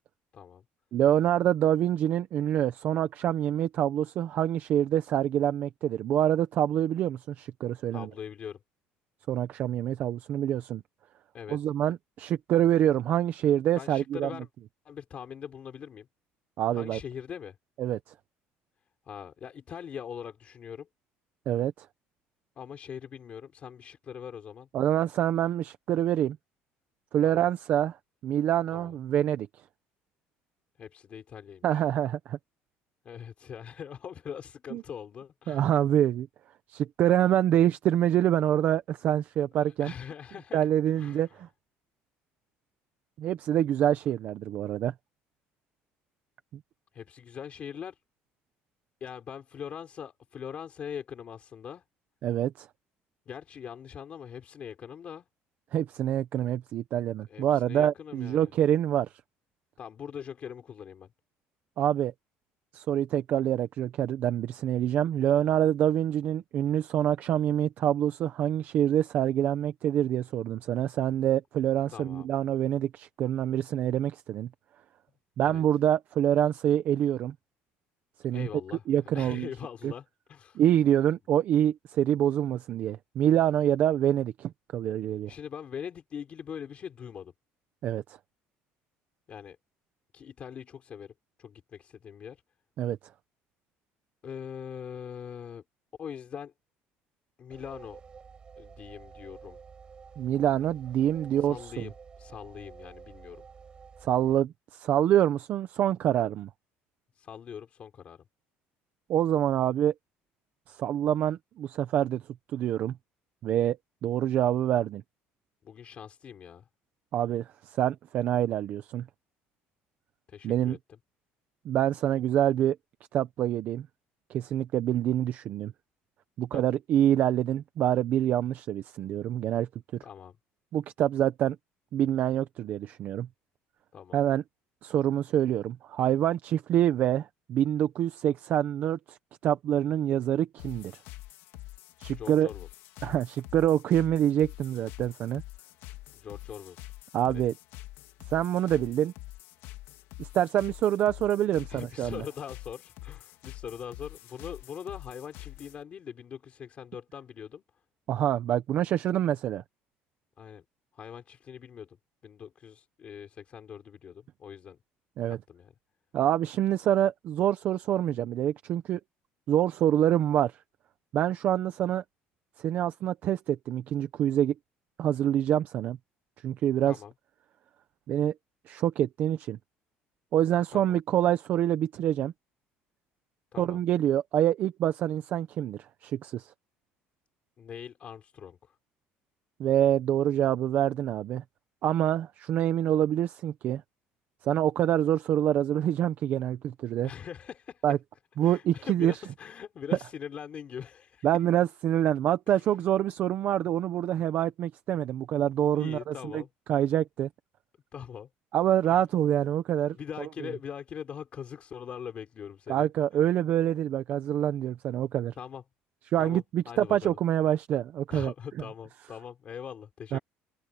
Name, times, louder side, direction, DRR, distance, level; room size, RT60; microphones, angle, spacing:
voice 1, 0.3-0.6 7.9-8.6 11.3-11.6 13.7-14.5 14.8-16.1 16.7-17.6 19.1-20.9 22.6-24.7 27.2-27.5 28.7-29.0 30.8-31.8 33.0-35.7 39.6-41.3 46.9-48.0 49.0-51.8 53.3-55.3 57.3-58.5 59.8-61.1 71.9-72.3 75.4-75.6 78.3-78.8 79.1-80.6 85.3-87.3 89.3-89.6 90.1-91.1 91.4-92.4 94.2-95.6 96.0-96.5 97.4-98.0 98.6-99.6 101.4-103.4 107.1-108.2 115.6-116.7 120.3-121.0 126.5-126.6 130.0-130.4 133.9-134.2 142.1-142.7 146.1-146.9 147.3-147.4 151.7-157.6 160.4-160.6 160.9-162.0 162.2-164.8 165.3-165.7 176.9-177.1 180.7-181.0 183.5-183.8 187.6-188.8 197.0-197.8 198.4-201.3 202.5-202.7 205.6-206.5 207.9-208.3 208.8-209.0 209.9-213.2 215.4-215.6 216.2-217.2 218.1-220.2, left 8 dB, 30° left, 4.2 m, -42 dB
voice 2, 0.9-8.1 9.3-10.8 11.5-14.3 16.6-17.0 17.8-18.1 21.5-21.9 24.7-26.4 27.1-28.0 28.2-29.5 31.6-32.4 34.7-34.8 35.5-36.3 36.7-39.9 40.5-41.3 43.2-44.9 52.2-52.7 55.7-59.1 61.8-62.1 62.7-74.5 75.4-77.3 78.2-78.5 78.9-79.5 79.8-79.9 80.6-85.3 87.8-88.2 92.8-93.0 100.2-101.9 104.0-106.5 109.1-109.9 110.7-112.2 112.5-113.0 113.4-115.0 117.1-119.1 120.4-120.8 121.6-122.8 123.1-123.9 124.3-125.7 126.4-129.7 130.7-131.6 131.9-133.3 134.1-134.4 134.8-139.2 139.4-140.9 142.0-142.5 143.0-145.4 147.1-147.5 148.3-149.1 150.2-152.2 158.1-159.6 165.2-165.4 166.1-169.0 169.5-170.6 171.1-172.0 172.6-174.5 175.0-176.0 176.4-177.0 178.1-178.3 178.7-179.6 180.3-182.3 183.6-186.5 189.6-191.4 191.8-193.8 194.4-197.1 197.8-198.0 198.4-199.1 201.2-206.4 206.7-207.3 208.5-210.0 212.7-215.3 216.1-218.3 220.1-220.2, right 11 dB, 40° right, 0.9 m, -26 dB
sound 1, 97.5-104.4, right 6 dB, 20° right, 5.4 m, -50 dB
sound 2, 140.6-155.8, left 16 dB, 75° left, 2.7 m, -46 dB
open air
cardioid pair, 175°, 4 cm